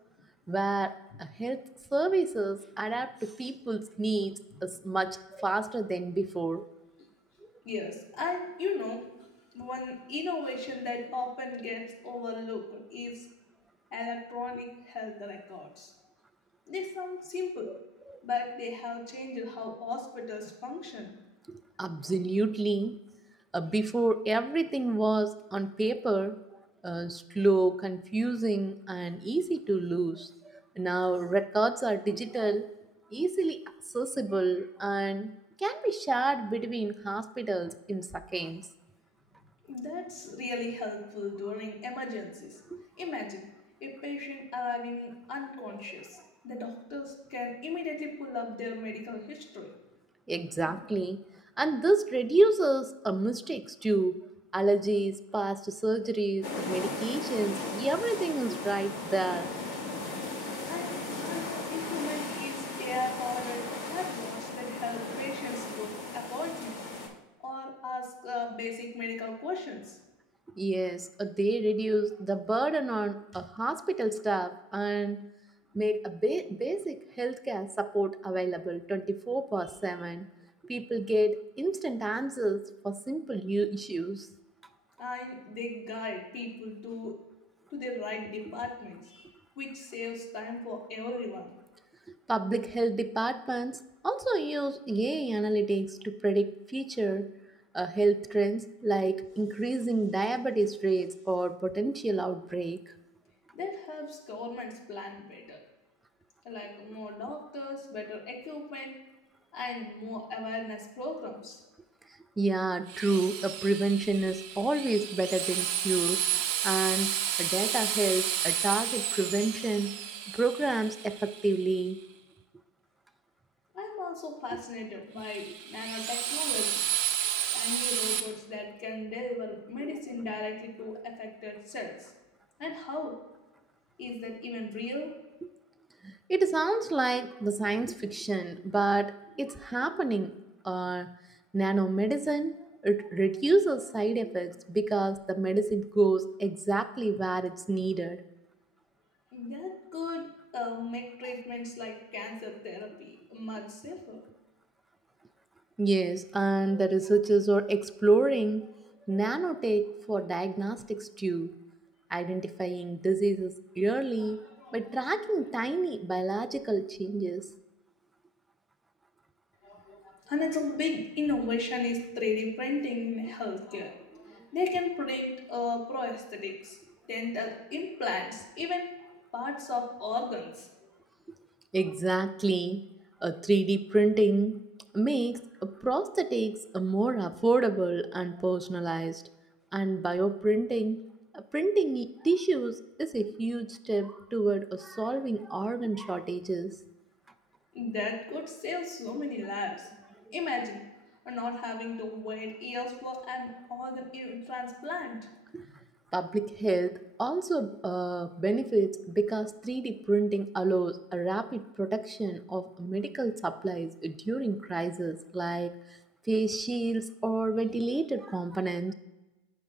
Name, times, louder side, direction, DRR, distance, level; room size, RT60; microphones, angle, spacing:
voice 1, 0.5-0.9 1.2-1.6 1.9-4.3 4.6-6.7 18.1-18.2 21.5-23.0 23.5-26.3 26.8-32.7 33.1-33.6 33.9-35.3 35.6-38.7 42.7-42.8 45.6-45.7 50.3-51.2 51.6-54.2 54.5-59.5 70.6-75.3 75.7-80.3 80.7-84.3 92.3-97.3 97.7-102.9 112.4-116.2 116.6-117.1 117.4-120.0 120.3-122.0 124.5-124.6 136.0-140.3 140.6-141.1 141.5-148.2 155.8-158.7 159.1-161.6 162.1-164.5 164.7-167.5 181.7-182.8 183.2-184.6 184.9-189.2 189.7-191.0 191.3-196.8 205.5-205.7 206.1-215.8 216.3-218.9, right 2 dB, 10° right, 10 dB, 0.3 m, -29 dB
voice 2, 7.6-9.1 9.5-13.3 13.9-15.9 16.7-17.7 18.2-21.1 22.0-22.2 39.7-42.6 43.0-43.4 43.8-46.2 46.4-49.7 60.6-66.9 67.4-70.0 85.0-87.2 87.7-89.3 89.6-91.5 103.5-105.6 106.4-108.9 109.5-111.6 123.7-126.8 127.5-132.1 132.6-133.1 134.0-135.1 149.3-154.2 164.2-165.4 169.6-176.8 177.1-180.9 197.7-199.9 200.3-200.8 201.2-205.2 205.6-205.7, left 3 dB, 50° left, -1 dB, 1.9 m, -36 dB
sound 1, 56.4-67.1, left 2 dB, 75° left, 1.8 m, -37 dB
Drill, 112.9-121.8 125.2-128.2, right 11 dB, 60° right, 0.7 m, -31 dB
9.2 x 6.4 x 2.4 m, 1.1 s
supercardioid pair, 130°, 0 cm